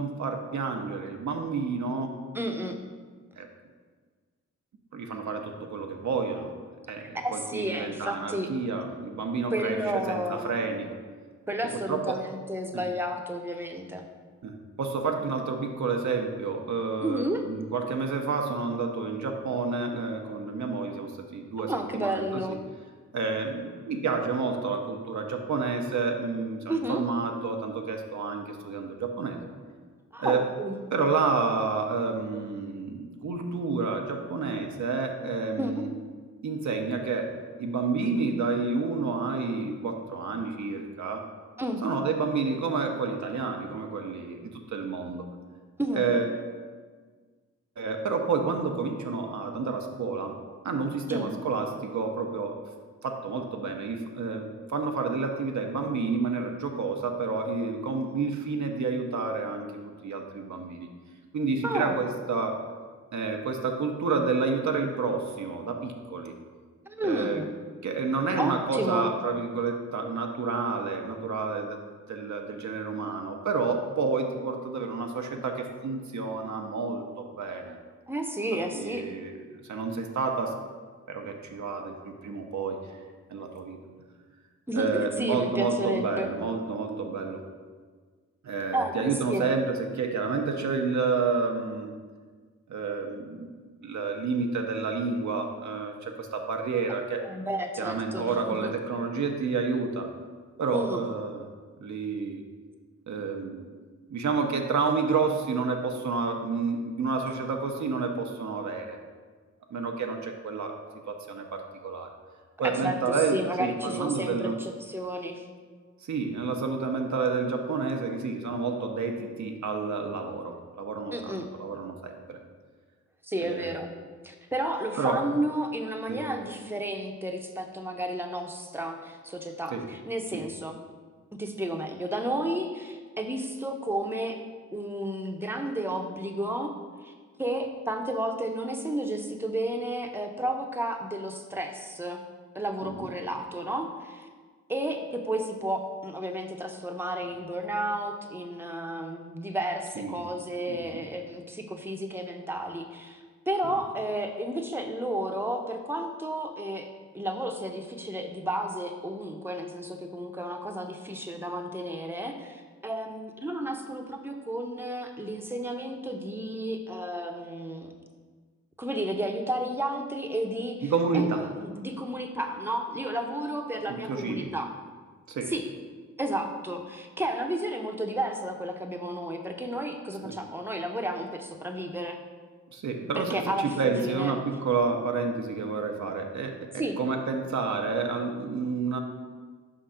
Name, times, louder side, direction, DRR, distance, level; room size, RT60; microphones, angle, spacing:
voice 1, 0.0-2.1 3.4-3.5 4.9-6.5 6.9-10.9 11.9-12.2 12.7-12.8 14.4-22.4 23.1-29.4 30.2-30.5 30.9-35.9 36.4-37.3 37.6-41.3 41.8-45.3 45.9-46.4 47.8-50.3 50.6-52.6 53.0-60.9 61.3-62.6 63.1-66.3 67.0-67.4 67.8-71.8 72.1-77.8 78.5-80.6 81.1-82.8 83.3-83.8 84.7-87.4 88.4-91.9 92.7-93.5 93.8-97.2 97.8-100.1 100.6-101.4 101.8-102.4 103.1-103.7 104.1-109.0 109.7-110.7 111.1-112.1 112.6-114.6 116.0-122.4 123.4-123.7 125.0-125.2 126.1-126.2 129.7-129.8 130.3-130.4 142.8-143.1 150.0-150.2 150.7-150.8 170.8-171.5 173.9-174.6 175.3-175.5 180.2-180.3 182.7-189.0, right 4 dB, 70° right, 3 dB, 0.7 m, -30 dB
voice 2, 2.3-2.8 7.0-8.5 9.5-10.5 11.5-14.1 17.0-17.4 21.7-22.6 26.7-27.1 30.1-30.8 35.6-35.8 41.6-41.8 45.8-46.0 51.1-51.3 61.6-62.0 66.9-67.5 68.4-69.1 78.1-79.1 84.7-86.3 88.7-89.5 97.3-98.7 100.7-101.0 112.6-115.4 121.1-121.5 123.2-123.9 124.2-130.8 131.4-134.4 134.7-136.7 137.0-137.1 137.4-142.2 142.5-144.3 144.7-156.9 157.1-167.9 168.8-174.7 175.5-175.7 176.2-182.2 183.1-184.3 186.8-187.0, right 1 dB, 5° right, 3 dB, 0.7 m, -32 dB
5.2 x 3.7 x 5.6 m, 1.5 s
cardioid pair, 60°, 30 cm